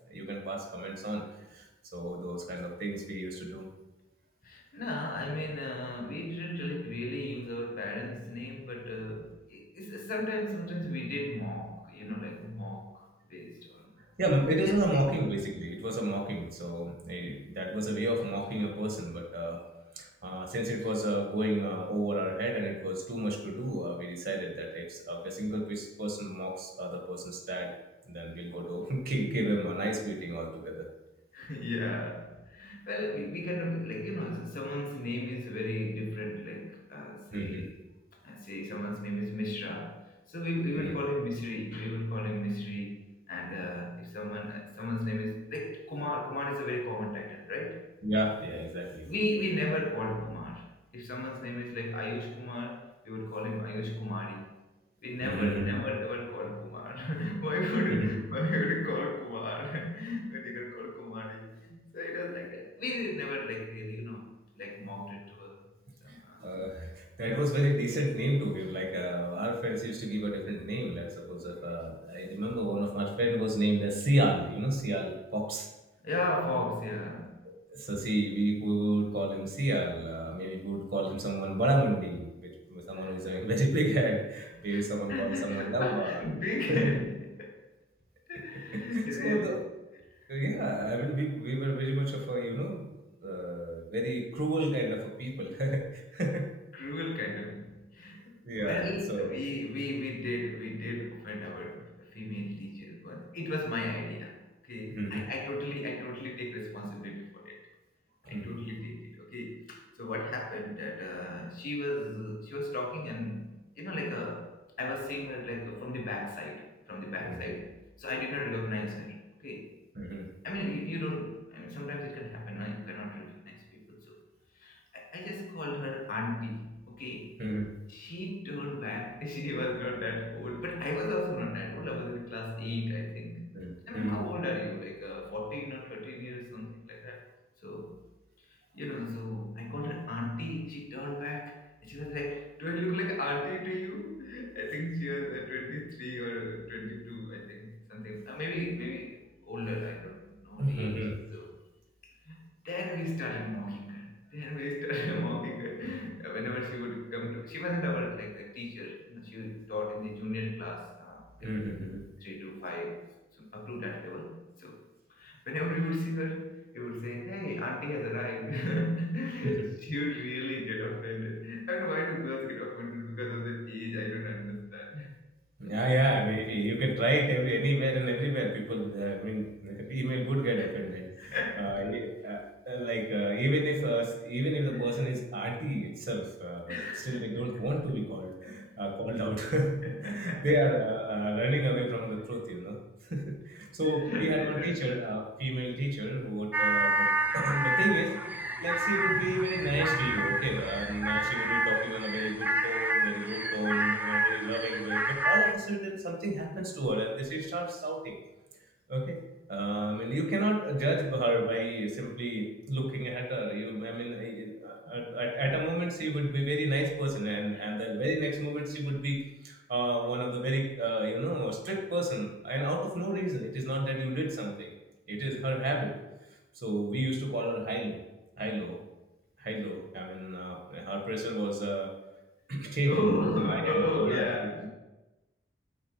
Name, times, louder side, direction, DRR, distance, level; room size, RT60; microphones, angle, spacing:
voice 1, 0.1-1.2 1.5-1.7 1.9-3.7 12.6-12.7 14.2-19.6 20.0-27.7 28.1-30.8 37.3-37.6 40.7-41.0 48.0-49.1 55.2-55.8 57.9-58.1 66.1-75.7 77.7-86.2 86.7-86.9 88.7-89.6 90.3-92.9 93.2-96.5 98.4-99.3 104.9-105.2 108.2-108.6 117.2-117.5 120.0-120.3 127.4-127.7 133.5-134.2 150.6-151.1 161.4-162.0 169.4-169.7 175.6-186.8 187.0-192.8 193.0-197.1 197.3-198.2 198.6-208.2 208.9-209.2 209.5-224.7 225.1-225.9 226.6-228.0 228.4-228.8 229.4-231.9 232.5-234.2 234.6-234.7, right 1 dB, 55° right, 3 dB, 1.1 m, -31 dB
voice 2, 4.4-13.9 14.7-15.0 31.3-37.7 38.2-40.0 40.3-47.8 49.0-50.7 50.9-54.5 55.0-64.3 64.5-65.7 66.0-66.4 76.0-77.4 82.9-83.1 84.7-87.6 88.3-89.6 90.2-90.3 96.7-107.6 108.3-114.5 114.8-119.7 120.4-124.2 124.6-127.4 127.9-133.4 133.9-137.2 137.6-137.9 138.5-141.6 141.8-151.0 151.3-151.5 152.2-161.5 161.8-161.9 162.2-163.0 163.4-164.8 165.2-175.2 175.9-176.1 180.5-180.7 181.2-182.0 184.7-184.9 186.7-187.4 188.4-188.8 189.8-190.6 191.7-191.9 193.8-194.9 217.5-217.7 232.9-234.7, left 1 dB, 55° left, 2 dB, 1.2 m, -36 dB
sound 1, 196.5-205.5, right 2 dB, 10° right, 0.3 m, -29 dB
5.8 x 4.1 x 4.7 m, 1.0 s
head